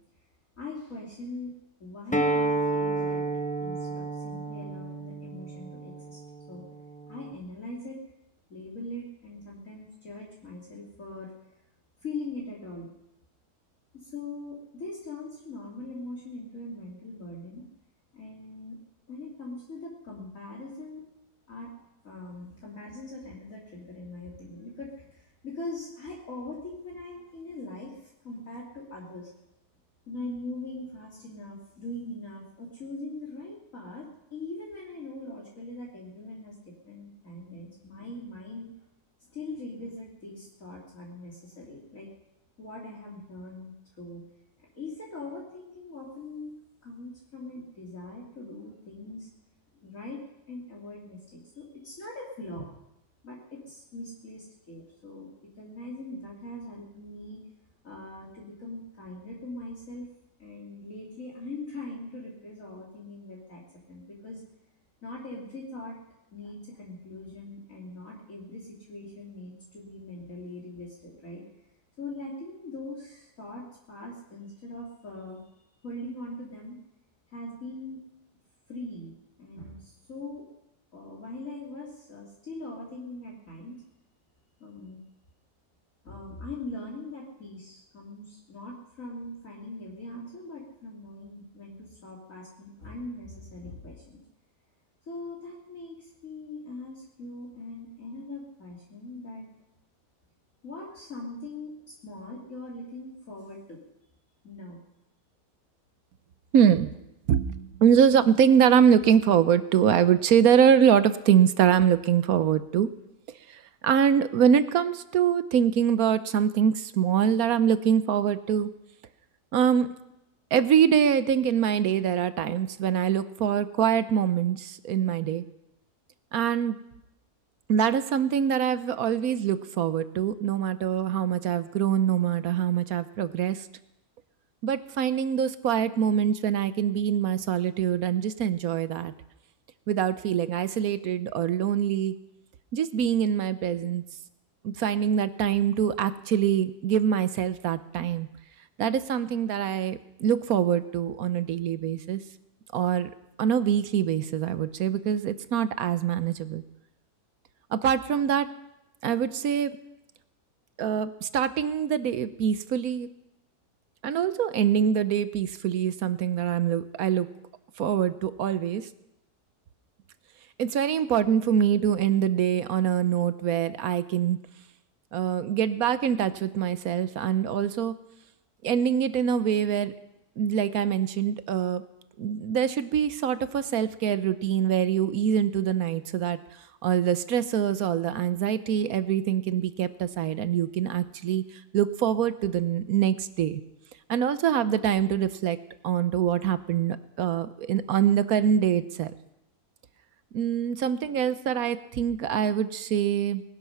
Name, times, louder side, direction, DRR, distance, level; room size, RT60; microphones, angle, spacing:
voice 1, 0.6-1.5 1.8-3.3 3.6-6.2 6.5-6.6 7.1-8.0 8.5-11.3 12.0-12.9 13.9-17.7 18.1-18.8 19.1-21.0 21.5-21.7 22.0-29.3 30.1-38.7 39.2-42.1 42.6-44.2 44.7-46.5 46.8-49.3 49.7-50.2 50.5-52.7 53.2-55.3 55.6-57.4 57.8-60.1 60.4-63.6 63.9-64.4 65.0-66.0 66.3-71.4 72.0-75.4 75.8-76.8 77.3-78.0 78.7-80.4 80.9-83.8 84.6-85.0 86.0-94.2 95.1-99.5 100.6-103.8 104.4-104.8, left 2 dB, 55° left, -4 dB, 3.1 m, -41 dB
Acoustic guitar, 2.1-7.3, right 2 dB, 5° left, 0.9 m, -31 dB
voice 2, 106.5-106.9 107.3-112.9 113.5-118.7 119.5-119.9 120.5-125.4 126.3-126.8 127.7-133.7 134.6-139.1 139.9-142.1 142.7-144.0 144.6-148.3 148.8-152.2 152.7-153.1 153.4-156.6 157.7-158.5 159.0-159.8 160.8-163.1 164.0-167.3 167.8-168.9 170.6-174.4 175.1-178.0 178.6-179.9 180.4-181.8 182.2-186.4 186.8-191.4 191.7-193.6 194.1-195.6 195.8-199.1 200.3-203.4, right 8 dB, 70° right, 13 dB, 1.2 m, -24 dB
19.5 x 12.0 x 5.7 m, 0.88 s
omnidirectional pair, 1.7 m